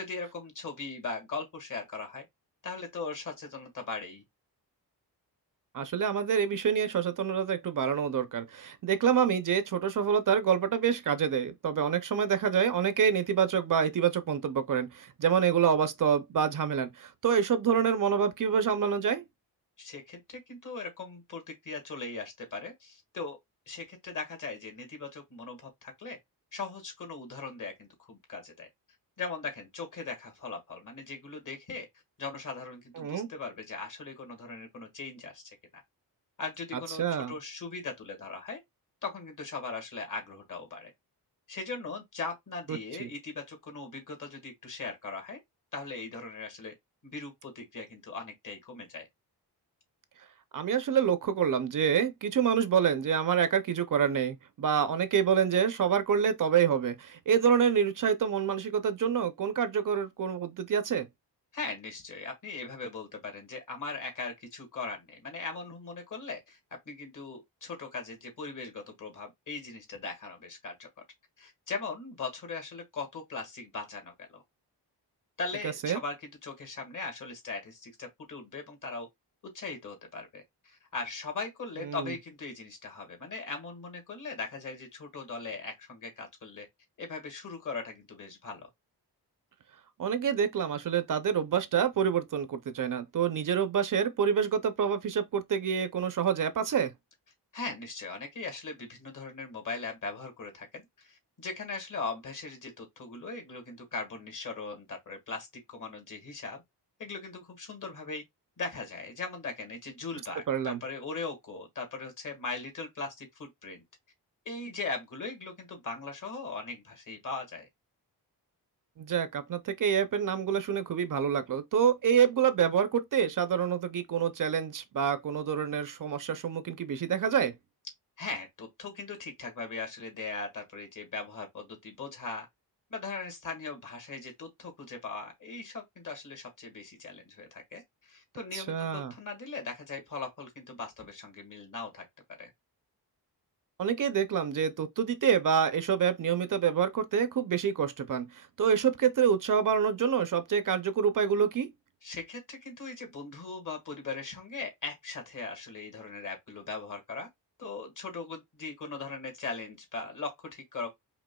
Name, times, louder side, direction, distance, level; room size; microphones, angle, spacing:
voice 1, 0.0-2.3 2.6-4.2 19.8-23.4 23.7-26.2 26.5-28.7 29.2-31.9 32.2-35.8 36.4-38.6 39.0-40.9 41.5-45.4 45.7-46.7 47.0-49.1 61.5-66.6 66.9-70.9 71.4-74.4 75.4-79.1 79.4-86.7 87.0-88.7 97.5-106.6 107.0-108.2 108.6-113.8 114.5-117.7 128.2-132.5 132.9-142.0 142.4-142.5 152.0-157.3 157.6-160.9, left 4 dB, 50° left, 1.8 m, -39 dB
voice 2, 5.7-19.2 33.0-33.3 37.0-37.3 42.7-43.1 50.5-61.1 75.8-76.0 81.8-82.1 90.0-96.9 110.5-110.8 119.0-127.5 138.5-139.1 143.8-151.7, right 8 dB, 50° right, 0.6 m, -27 dB
5.1 x 3.4 x 2.3 m
wide cardioid pair, 145°, 40 cm